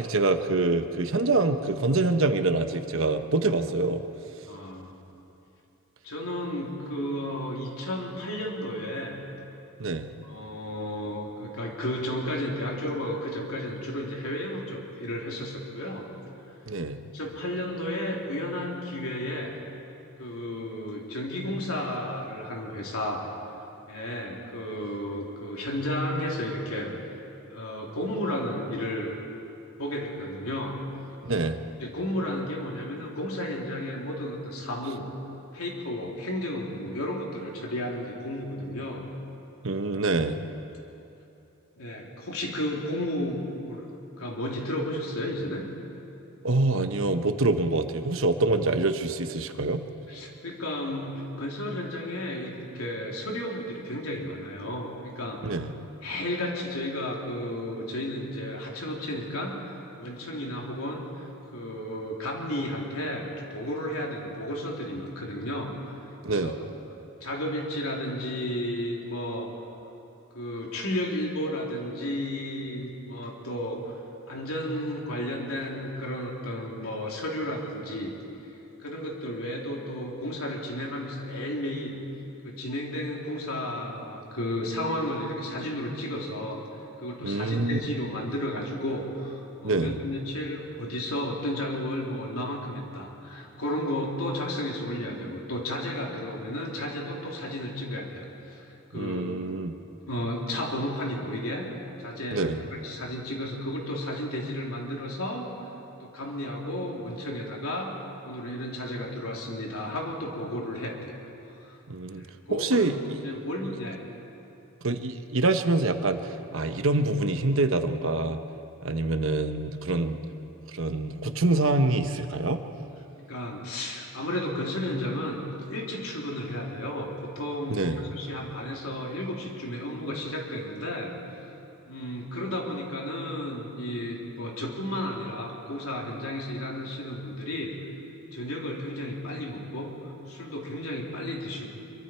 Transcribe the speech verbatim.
제가 그, 그 현장, 그 건설 현장 일은 아직 제가 못 해봤어요. 아, 저는 그 이천팔 년도에 네. 어, 그러니까 그 전까지는 대학 졸업하고 그 전까지는 주로 이제 해외 영업 쪽 일을 했었었고요. 네. 이천팔 년도에 우연한 기회에 그 전기공사를 하는 회사에 그, 그 현장에서 이렇게 어, 공무라는 일을 보게 됐거든요. 네. 공무라는 게 뭐냐면은 공사 현장의 모든 어떤 사무, 페이퍼, 행정 이런 것들을 처리하는 게 공무거든요. 음, 네. 네. 혹시 그 공무가 뭔지 들어보셨어요, 이전에? 어, 아니요. 못 들어본 것 같아요. 혹시 어떤 건지 알려주실 수 있으실까요? 그러니까 건설 현장에 이렇게 서류들이 굉장히 많아요. 그러니까 네. 매일같이 저희가 그 저희는 이제 하청업체니까 원청이나 혹은 그 감리한테 보고를 해야 되는 보고서들이 많거든요. 네. 작업일지라든지 뭐 그 출력일보라든지 뭐 또 안전 관련된 그런 어떤 뭐 서류라든지 그런 것들 외에도 또 공사를 진행하면서 매일매일 그 진행된 공사 그 상황을 이렇게 사진으로 찍어서 그걸 또 음. 사진 대지로 만들어 가지고 네. 몇 며칠 어디서 어떤 작업을 뭐 얼마만큼 했다 그런 거 또 작성해서 올려야 되고 또 자재가 들어오면은 자재도 또 사진을 찍어야 돼요. 그 음. 어, 차 번호판이 보이게 자재 네. 같이 사진 찍어서 그걸 또 사진 대지를 만들어서 또 감리하고 원청에다가 오늘 이런 자재가 들어왔습니다 하고 또 보고를 해야 돼요. 음, 혹시 뭘 이제 그 이, 일하시면서 약간 아 이런 부분이 힘들다던가 아니면은 그런 그런 고충 사항이 있을까요? 그러니까 아무래도 건설 현장은 일찍 출근을 해야 돼요. 보통 네. 여섯 시 한 반에서 일곱 시쯤에 업무가 시작되는데 음, 그러다 보니까는 이 뭐 저뿐만 아니라 공사 현장에서 일하시는 분들이 저녁을 굉장히 빨리 먹고 술도 굉장히 빨리 드시고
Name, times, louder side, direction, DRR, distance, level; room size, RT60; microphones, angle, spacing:
voice 1, 0.0-4.0 9.8-10.1 16.7-17.0 31.2-31.6 39.6-40.4 46.4-49.8 55.4-55.7 66.2-66.5 87.2-87.8 89.6-90.0 98.9-99.7 102.3-102.6 111.9-112.2 112.5-113.2 114.8-118.4 118.8-120.2 120.7-122.6 127.7-128.0, right 2 dB, 60° right, 8 dB, 1.0 m, -25 dB
voice 2, 4.4-4.9 6.0-9.2 10.2-16.1 17.1-19.6 20.2-23.3 23.9-26.9 27.5-29.1 29.8-30.8 31.8-35.1 35.5-39.1 41.8-43.9 44.2-45.7 50.1-55.5 56.0-65.9 66.3-66.5 67.2-69.5 70.3-74.0 74.3-78.1 78.8-82.0 82.4-86.6 87.0-98.2 98.5-99.2 100.1-105.5 106.0-108.0 108.2-111.1 111.6-111.8 112.2-113.0 113.2-114.0 123.2-125.4 125.7-131.1 131.9-137.7 138.3-141.7, left 1 dB, 80° left, -1 dB, 3.4 m, -33 dB
26.0 x 24.0 x 4.6 m, 2.8 s
head